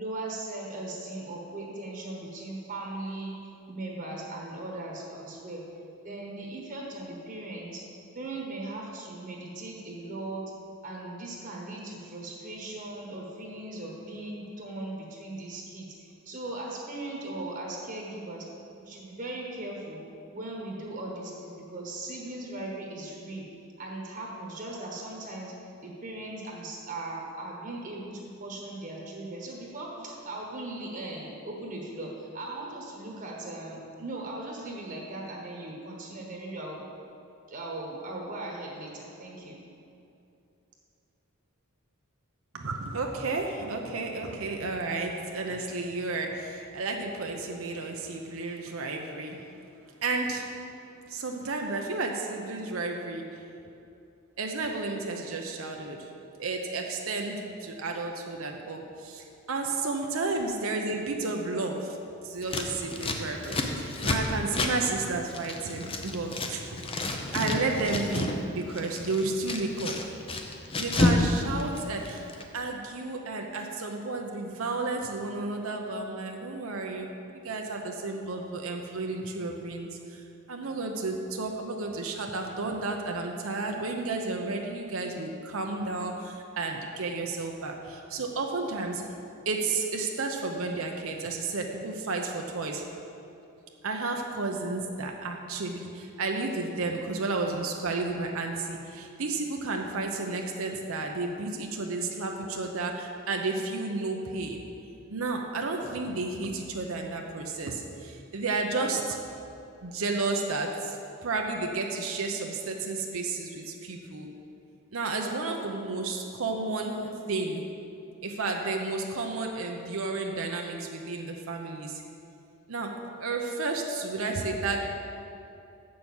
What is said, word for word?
lower self-esteem or create tension between family members and others as well. Then the effect on the parents, parents may have to meditate a lot, and this can lead to frustration or feelings of being torn between these kids. So as parents or as caregivers, we should be very careful when we do all these things, because siblings rivalry is real and it happens, just that sometimes the parents are, s- are, are being able to caution their children. So before I open the um, open the floor, I want us to look at um, no, I'll just leave it like that and then you continue. Then maybe I'll I'll, I'll go ahead later. Thank you. Okay, okay, okay, all right. Honestly, you're. I like the points you made on siblings rivalry, and sometimes I feel like siblings rivalry. It's not even limited to just childhood. It extends to adulthood and all. And sometimes there is a bit of love to the other sibling rivalry. I can see my sisters fighting, but I let them be because they will still make up. They can shout and argue and at some point be violent to one another, but I'm like, don't worry, you guys have the same blood flow and flowing through your veins. I'm not going to talk, I'm not going to shout, I've done that and I'm tired. When you guys are ready, you guys will calm down and get yourself back. So oftentimes it's it starts from when they are kids. As I said, people fight for toys. I have cousins that actually I lived with them because when I was in school I lived with my auntie. These people can fight to an extent that they beat each other, they slap each other, and they feel no pain. Now, I don't think they hate each other in that process. They are just jealous that probably they get to share some certain spaces with people. Now, as one of the most common thing, in fact, the most common enduring dynamics within the families. Now, it refers to, would I say that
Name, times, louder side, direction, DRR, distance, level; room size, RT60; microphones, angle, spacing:
voice 1, 0.0-5.6 6.0-7.8 8.1-10.5 10.8-18.5 18.7-20.0 20.3-23.5 23.8-25.5 25.8-36.8 37.5-39.6, right 2 dB, 40° right, -1 dB, 1.2 m, -38 dB
voice 2, 42.5-49.5 50.0-50.5 51.1-53.4 54.4-56.1 56.4-66.6 67.3-70.1 70.8-72.3 72.5-89.0 89.5-92.9 93.8-104.6 105.1-109.2 109.8-114.3 114.9-117.7 118.2-122.0 122.7-124.8, right 3 dB, 75° right, 2 dB, 0.8 m, -32 dB
Scissors, 62.4-66.5 66.8-68.4 68.7-71.3 71.5-72.4, left 2 dB, 25° left, 0.7 m, -30 dB
7.6 x 6.3 x 7.1 m, 2.7 s
head